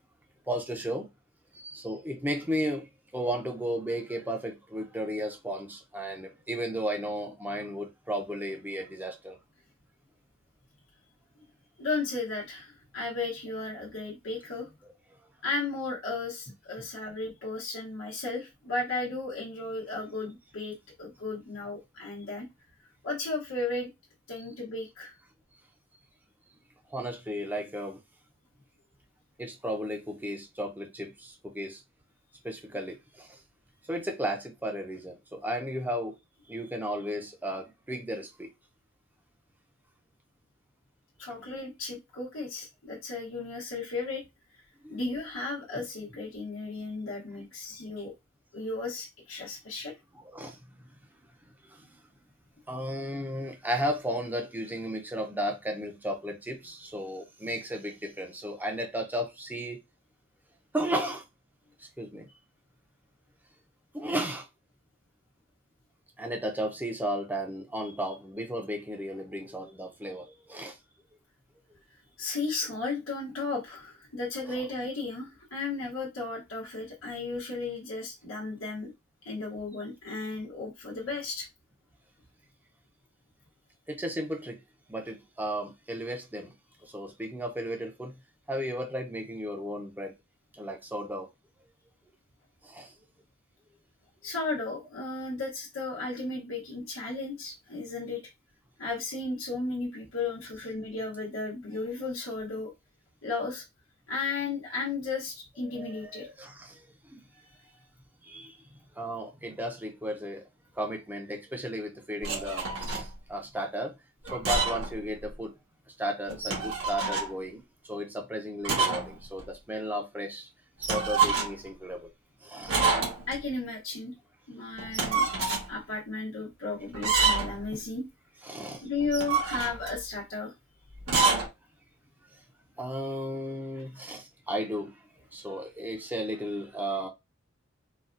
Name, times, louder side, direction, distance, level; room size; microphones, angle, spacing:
voice 1, 0.5-1.1 1.5-9.4 14.8-15.2 16.8-16.9 26.9-28.0 29.4-31.8 32.4-33.4 33.9-36.2 36.5-38.5 44.8-45.0 45.8-45.9 47.4-47.5 50.2-51.0 51.6-52.0 52.7-59.8 60.7-61.3 61.8-62.3 63.9-64.5 66.2-70.8 83.9-84.6 84.9-86.5 86.8-88.1 88.5-90.1 90.5-91.3 92.6-92.9 105.6-107.2 108.2-110.4 110.7-113.9 114.3-115.5 115.9-120.5 120.8-122.1 122.4-122.8 124.6-124.8 128.4-128.9 132.3-132.4 132.8-137.1, equal, 10° right, 0.6 m, -34 dB
voice 2, 11.8-14.7 15.4-22.5 23.0-23.9 24.3-25.1 41.2-44.2 44.9-48.1 48.5-49.9 72.2-78.9 79.2-81.5 94.2-98.2 98.8-102.7 103.2-103.6 104.1-106.3 123.3-124.1 124.5-125.3 125.7-128.0 128.8-130.5, left 3 dB, 90° left, 1.0 m, -34 dB
sound 1, 112.2-113.1 114.3-114.9 115.2-115.3 116.3-117.3 118.6-119.1 119.4-119.5 120.8-121.7 122.7-123.4 124.8-125.7 126.9-127.6 129.0-130.0 131.0-131.5, right 4 dB, 75° right, 1.5 m, -27 dB
4.0 x 2.2 x 2.5 m
head